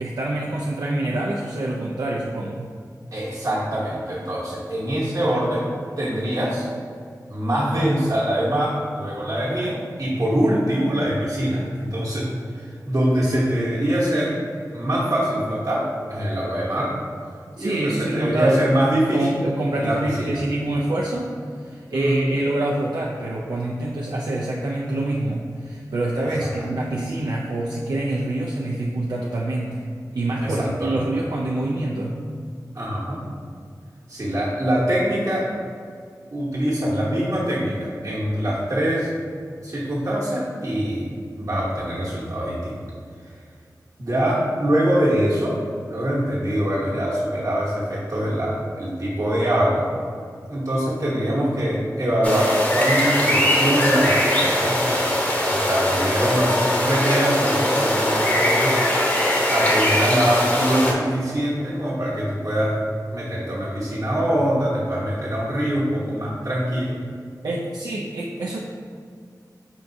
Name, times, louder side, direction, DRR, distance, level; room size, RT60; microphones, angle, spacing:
voice 1, 0.0-2.7 17.6-18.5 19.1-21.3 21.6-29.9 30.1-32.1 67.4-68.6, right 1 dB, 80° right, -4 dB, 0.4 m, -26 dB
voice 2, 3.1-5.7 6.0-6.7 7.3-14.3 14.7-16.9 17.6-19.3 19.7-20.4 21.9-22.4 26.2-26.5 30.4-30.9 32.7-33.2 34.1-35.5 36.3-39.1 39.6-41.1 41.3-42.8 44.0-45.6 45.8-49.9 50.5-55.1 55.5-58.8 59.4-62.8 63.1-67.0, equal, 55° right, -8 dB, 0.9 m, -23 dB
sound 1, 52.2-60.9, equal, 25° left, 0.7 m, -21 dB
4.7 x 3.5 x 2.6 m, 2.2 s
wide cardioid pair, 50°, 7 cm